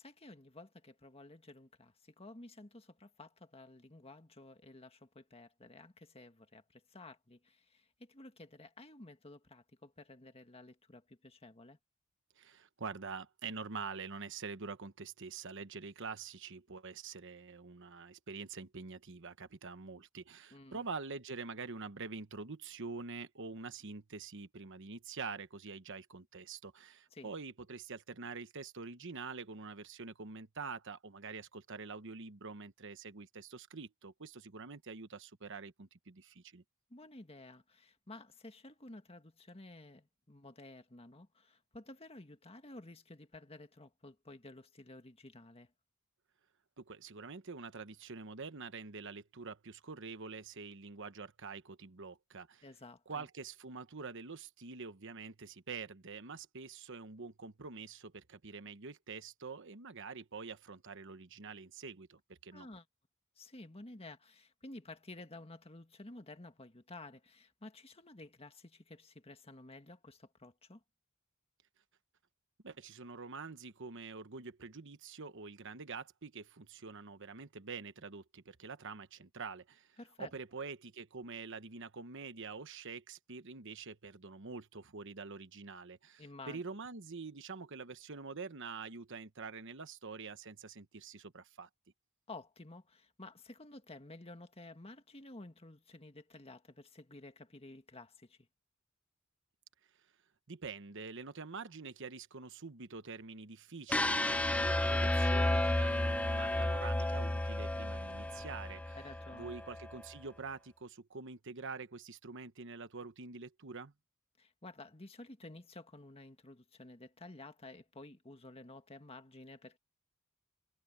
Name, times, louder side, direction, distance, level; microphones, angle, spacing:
voice 1, 0.0-11.8 20.5-20.8 27.1-27.3 36.9-45.7 52.6-53.3 62.5-62.9 63.4-70.8 80.0-80.3 86.2-86.6 92.3-98.4 108.9-109.6 114.4-119.8, left 2 dB, 30° left, 1.8 m, -53 dB
voice 2, 12.4-36.6 46.8-52.6 53.1-62.7 72.6-91.7 100.5-109.0 109.3-113.9, right 4 dB, 60° right, 1.1 m, -46 dB
sound 1, 103.9-110.0, left 1 dB, 5° left, 0.4 m, -32 dB
head